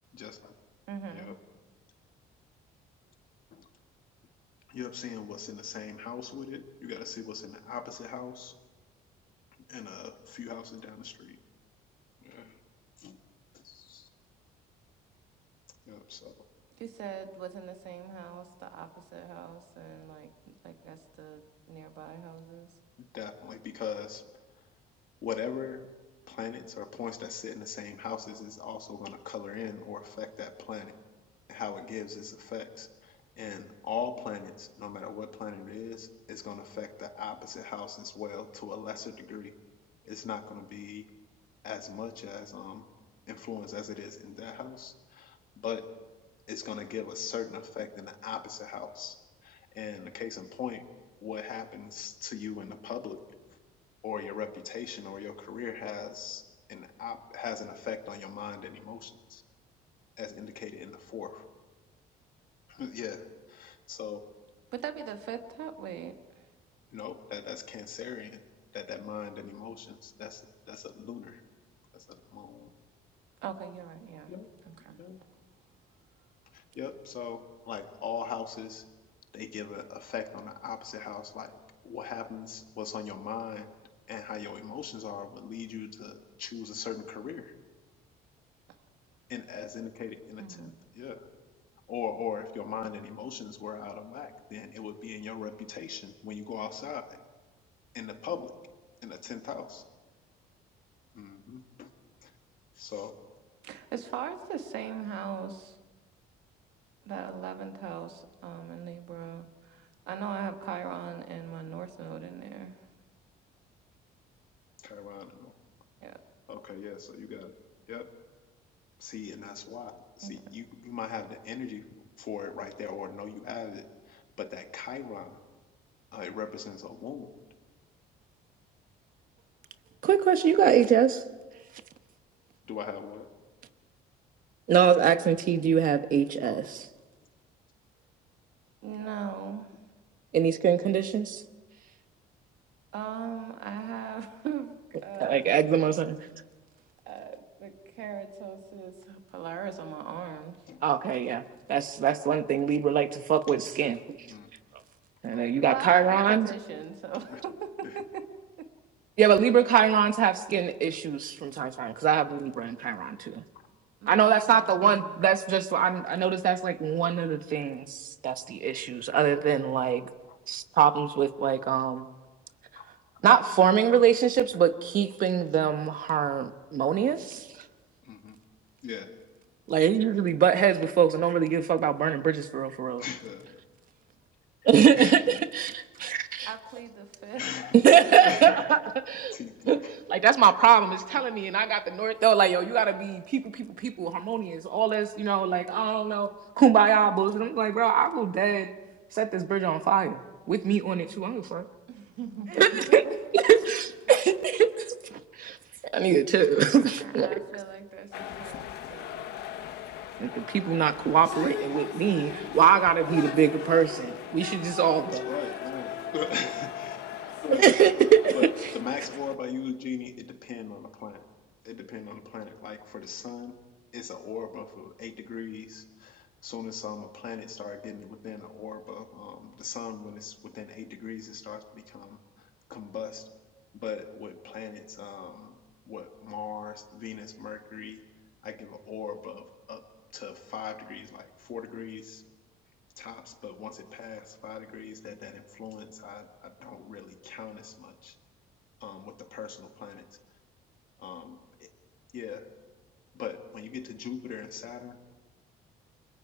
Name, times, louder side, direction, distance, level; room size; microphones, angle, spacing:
voice 1, 0.1-0.5 1.1-1.4 3.5-3.7 4.7-8.5 9.7-11.4 12.2-12.6 13.0-13.2 13.6-14.1 15.9-16.3 23.0-24.2 25.2-25.9 26.3-30.9 31.5-39.5 40.0-41.1 41.6-42.9 43.3-45.9 46.5-49.2 49.4-50.8 51.2-53.2 54.0-56.4 56.7-59.4 60.2-61.4 62.7-64.2 66.9-68.4 68.7-70.4 70.7-71.4 71.9-72.7 74.3-74.5 75.0-75.2 76.5-78.8 79.3-81.6 81.8-83.7 84.1-87.5 89.3-91.3 91.9-97.2 97.9-98.5 99.0-99.8 101.1-101.9 102.2-102.3 102.8-103.2 114.8-115.5 116.5-117.5 117.9-118.1 119.0-121.8 122.2-125.4 126.1-127.3 132.6-133.3 136.4-136.6 150.7-150.8 154.3-154.5 155.3-155.5 157.3-157.4 157.8-158.0 170.3-170.4 172.7-172.9 175.6-175.8 178.0-178.4 178.8-179.1 183.0-183.6 184.9-185.3 185.6-185.7 187.3-187.8 188.2-188.6 189.3-189.9 212.1-212.4 215.1-217.0 217.4-217.7 218.3-221.2 221.6-223.6 223.9-233.3 233.7-235.6 235.9-238.0 238.4-239.8 240.1-242.2 243.0-248.2 248.8-250.1 251.0-251.7 252.1-252.5 253.1-255.1, left 8 dB, 60° left, 2.0 m, -40 dB
voice 2, 0.9-1.3 16.8-21.4 21.7-22.7 64.7-66.2 73.4-74.4 74.7-75.0 90.4-90.7 103.6-105.8 107.0-112.8 116.0-116.2 120.2-120.4 138.8-139.8 142.9-145.6 147.1-150.6 155.7-157.7 157.9-158.0 164.0-164.9 186.4-187.4 188.1-188.2 201.9-202.5 202.9-203.1 207.0-209.4, right 9 dB, 85° right, 1.6 m, -39 dB
voice 3, 130.0-131.2 134.7-136.8 140.3-141.4 145.2-146.2 150.8-151.4 151.7-154.0 155.2-156.5 159.2-163.4 164.1-170.0 170.5-172.1 173.2-177.5 179.7-183.0 184.6-186.5 187.8-188.8 189.1-189.3 189.7-189.8 190.1-198.7 199.1-200.2 200.5-201.7 202.5-203.0 203.3-205.6 205.9-207.3 210.2-215.3 217.6-218.3, right 9 dB, 55° right, 1.1 m, -23 dB
sound 1, 208.1-219.3, left 11 dB, 80° left, 1.0 m, -37 dB
29.5 x 23.0 x 4.8 m
cardioid pair, 110°, 17 cm